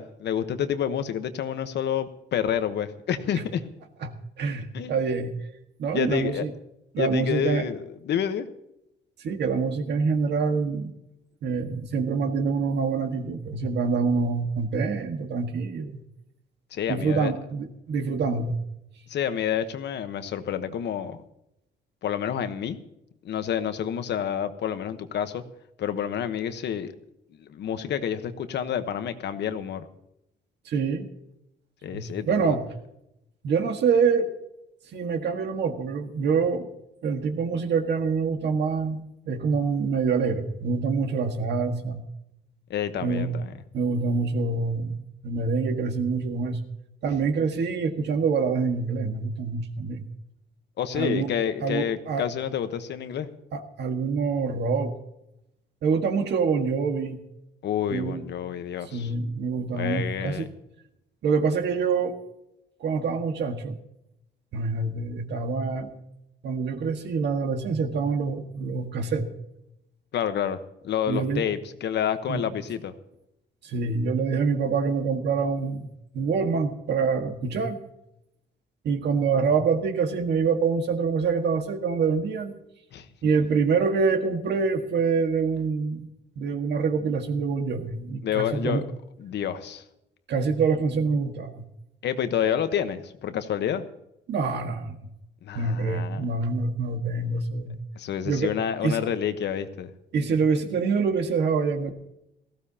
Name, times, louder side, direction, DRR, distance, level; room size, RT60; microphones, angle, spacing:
voice 1, 0.0-3.6 4.7-5.0 5.9-6.5 7.0-8.5 16.7-17.3 19.1-21.2 22.0-22.8 23.2-25.4 25.8-26.9 27.4-29.8 31.8-32.6 42.7-43.5 50.8-53.3 57.6-59.1 59.7-60.5 70.1-70.6 70.8-72.9 82.9-83.1 88.2-88.8 89.2-89.8 92.0-93.9 95.4-96.3 97.9-99.9, left 9 dB, 65° left, 10 dB, 1.1 m, -29 dB
voice 2, 4.4-5.3 5.8-6.5 6.9-7.7 9.2-10.9 11.4-16.0 16.9-18.6 30.6-31.0 31.9-32.6 33.4-34.3 34.9-36.7 37.0-42.0 43.0-43.3 43.7-45.0 45.2-46.6 47.0-50.0 50.9-51.3 51.6-52.3 53.5-55.0 55.8-57.2 57.9-58.3 58.9-60.5 61.2-62.1 62.8-63.8 64.5-65.9 66.4-69.3 71.1-71.4 72.3-72.4 73.6-75.9 76.1-77.8 78.8-82.5 83.2-86.1 86.4-88.8 90.3-91.6 94.3-95.0 95.5-97.8 98.2-98.5 98.8-99.0 100.1-101.9, right 5 dB, 60° right, 6 dB, 1.7 m, -26 dB
18.5 x 15.0 x 2.9 m, 0.83 s
cardioid pair, 140°, 20 cm